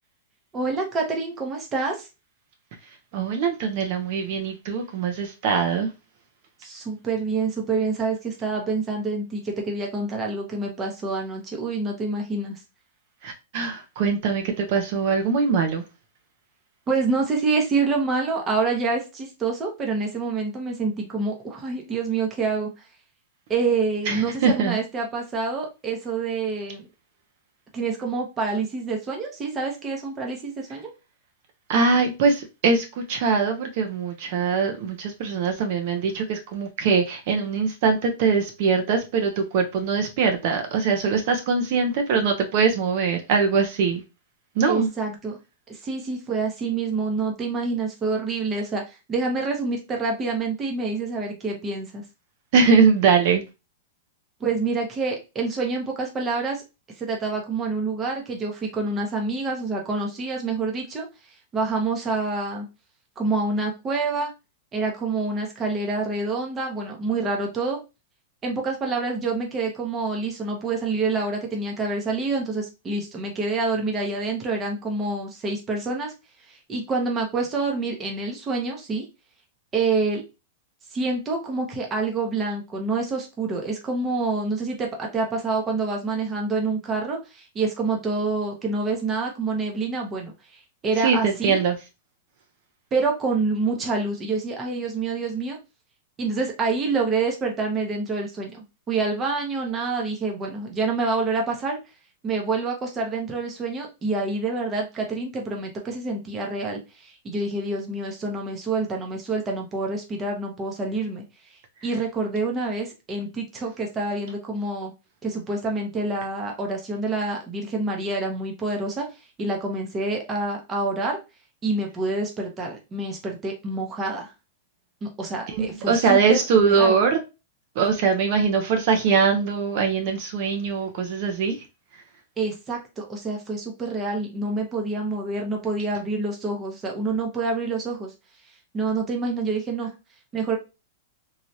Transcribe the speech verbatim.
Hola, Katherine, ¿cómo estás? Hola Antonella, muy bien. ¿Y tú cómo has estado? Súper bien, súper bien. Sabes que estaba pensando en ti, que te quería contar algo que me pasó anoche. Uy, no te imaginas. Cuéntame qué te pasó, algo muy malo. Pues no sé si decirlo malo, ahora ya es chistoso, pero en ese momento me sentí como, ay, Dios mío, ¿qué hago? Eh, no sé si alguna vez te ha pasado eso de, tienes como parálisis de sueño, ¿sí? ¿Sabes qué es un parálisis de sueño? Ay, pues he escuchado porque muchas muchas personas también me han dicho que es como que en un instante te despiertas, pero tu cuerpo no despierta. O sea, solo estás consciente, pero no te puedes mover, algo así. ¿No? Exacto. Sí, sí, fue así mismo, no te imaginas, fue horrible. O sea, déjame resumirte rápidamente y me dices a ver qué piensas. Dale. Pues mira que el sueño en pocas palabras se trataba como en un lugar que yo fui con unas amigas, o sea, conocidas, mejor dicho, bajamos a como a una cueva, era como una escalera redonda, bueno, muy raro todo. En pocas palabras yo me quedé como listo, no pude salir a la hora que tenía que haber salido, entonces listo, me quedé a dormir ahí adentro, eran como seis personas y cuando me acuesto a dormir en el sueño, sí, eh, siento como que algo blanco, no es oscuro, es como, no sé si te, pa- te ha pasado cuando vas manejando en un carro y es como todo, que no ves nada, como neblina, bueno, era Sí, te así, entiendo. pero con mucha luz. Y yo decía, ay, Dios mío, Dios mío. Y entonces ahí logré despertarme dentro del sueño. Fui al baño, nada, dije, bueno, ya no me va a volver a pasar. Me vuelvo a acostar dentro del sueño y ahí de verdad, Catherine, te prometo que se sentía real. Y yo dije, Dios mío, esto no me suelta, no me suelta, no puedo respirar, no puedo salirme. Y recordé una vez en TikTok que estaba viendo como que supuestamente la oración de la Virgen María era muy poderosa y la comencé a, a orar y me pude despertar. Me desperté mojada. No, o sea, eh, fue O sea, de súper real. sudor, o sea, me imagino forzajeando ahí en el sueño o cosas así. Exacto, o sea, fue súper real. No me podía mover, no podía abrir los ojos. O sea, uno no puede abrir los ojos. No, no te imaginas. Yo dije, no, mejor.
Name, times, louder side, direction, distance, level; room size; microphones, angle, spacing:
voice 1, 0.5-2.1 6.6-12.6 16.9-22.9 23.5-26.9 27.7-30.9 44.7-45.4 45.7-52.0 54.4-56.6 57.0-61.1 61.5-62.7 63.2-64.3 64.7-67.8 68.4-76.1 76.4-79.1 79.7-80.2 80.9-91.6 92.9-95.6 96.2-101.8 102.2-111.2 111.5-114.9 115.2-121.2 121.6-124.3 125.0-127.0 132.4-138.1 138.5-139.9 140.3-140.6, right 3 dB, 20° right, 0.8 m, -27 dB
voice 2, 3.1-5.9 13.2-15.8 24.1-24.8 31.7-44.0 44.6-44.9 52.5-53.4 91.0-91.8 125.5-127.2 127.8-131.6, right 5 dB, 50° right, 0.6 m, -22 dB
3.2 x 2.4 x 2.7 m
hypercardioid pair, 145°, 0 cm